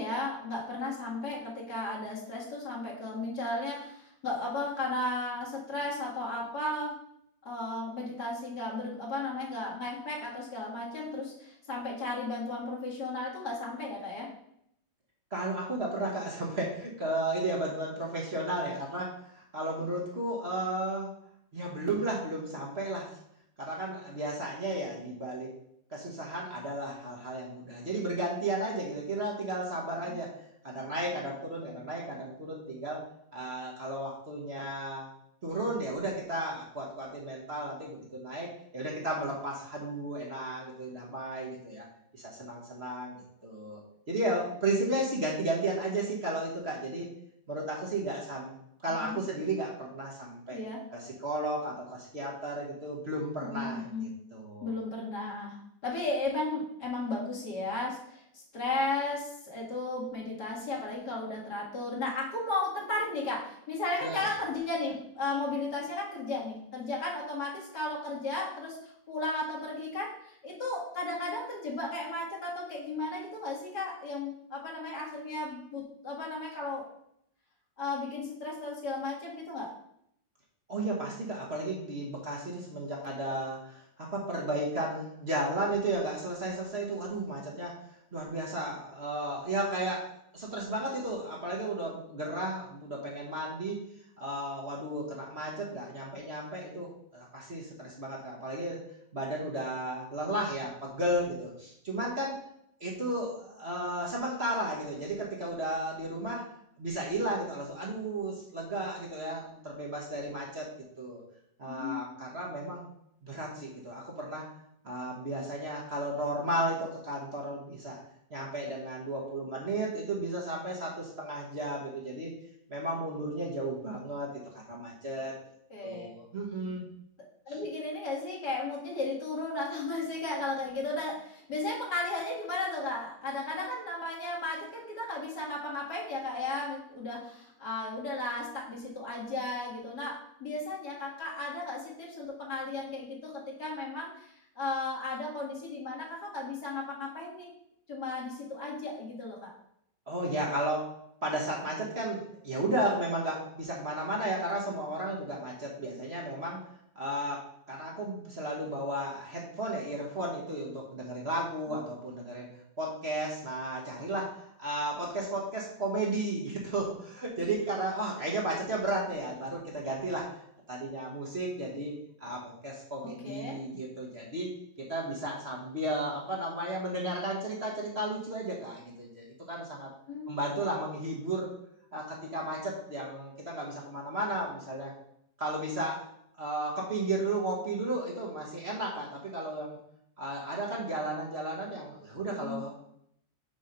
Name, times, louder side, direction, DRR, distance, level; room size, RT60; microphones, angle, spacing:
voice 1, 0.0-7.0 7.5-14.3 49.0-49.2 50.5-50.8 53.4-54.1 54.6-58.2 58.5-76.9 77.8-79.7 111.7-112.1 125.7-126.1 127.5-147.5 147.9-149.5 173.2-173.6 180.1-180.3 192.3-192.6, left 2 dB, 60° left, -3 dB, 2.3 m, -35 dB
voice 2, 15.3-21.1 21.5-23.1 23.6-25.5 25.9-30.3 30.6-33.0 33.3-35.1 35.4-38.5 38.7-41.8 42.1-43.2 43.4-43.8 44.1-47.1 47.5-48.6 48.8-50.6 50.9-54.7 64.0-64.2 80.7-87.7 88.1-90.1 90.3-93.8 94.2-98.8 99.1-102.3 102.8-106.4 106.8-110.7 111.0-111.2 111.6-112.9 113.2-114.4 114.8-118.0 118.3-122.3 122.7-124.3 124.5-125.3 125.8-126.8 150.1-150.9 151.2-156.6 156.9-162.5 162.8-170.3 170.7-171.9 172.2-174.5 174.8-179.9 180.3-181.5 181.9-184.9 185.4-186.0 186.4-189.8 190.2-192.7, right 1 dB, 40° right, -3 dB, 1.4 m, -34 dB
5.8 x 4.9 x 5.2 m, 0.72 s
omnidirectional pair, 2.0 m